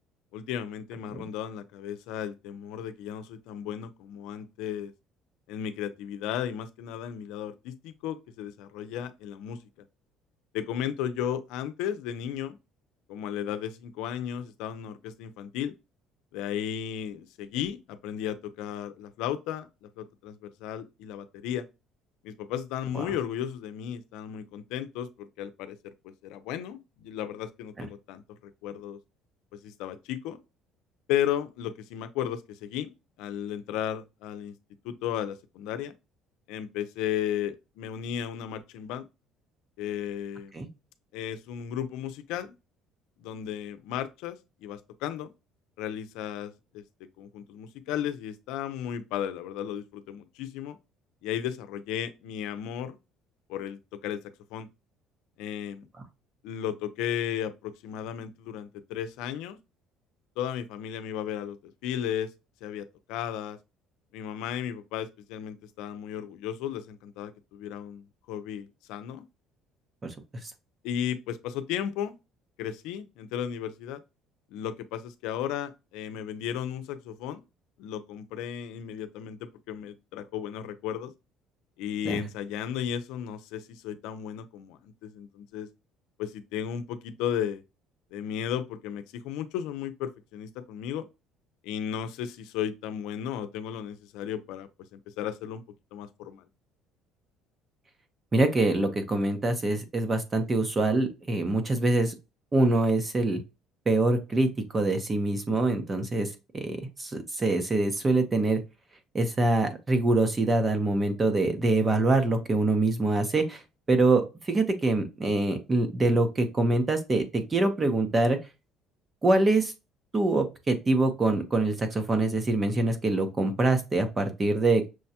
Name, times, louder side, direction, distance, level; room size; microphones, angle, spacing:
voice 1, 0.3-4.9 5.5-9.6 10.5-12.6 13.1-15.7 16.3-17.8 18.0-21.6 22.2-25.9 26.2-29.0 29.6-30.4 31.1-32.9 33.2-34.5 34.8-35.9 36.5-39.0 39.8-40.5 41.1-42.5 43.2-45.3 45.8-46.8 47.2-50.8 51.2-53.0 53.5-54.2 54.5-54.7 55.4-55.9 56.4-59.6 60.4-61.6 61.8-62.3 62.6-63.6 64.1-69.2 70.8-72.2 72.6-74.0 74.5-77.4 77.8-81.1 81.8-85.7 86.2-87.6 88.1-91.1 91.6-95.6 95.9-96.4, left 9 dB, 80° left, 0.6 m, -34 dB
voice 2, 98.3-102.1 102.5-103.4 103.9-104.5 104.7-106.3 106.6-108.6 109.1-113.6 113.9-118.4 119.2-119.7 120.1-124.9, right 2 dB, 25° right, 0.8 m, -24 dB
6.2 x 2.2 x 2.8 m
cardioid pair, 115°, 0 cm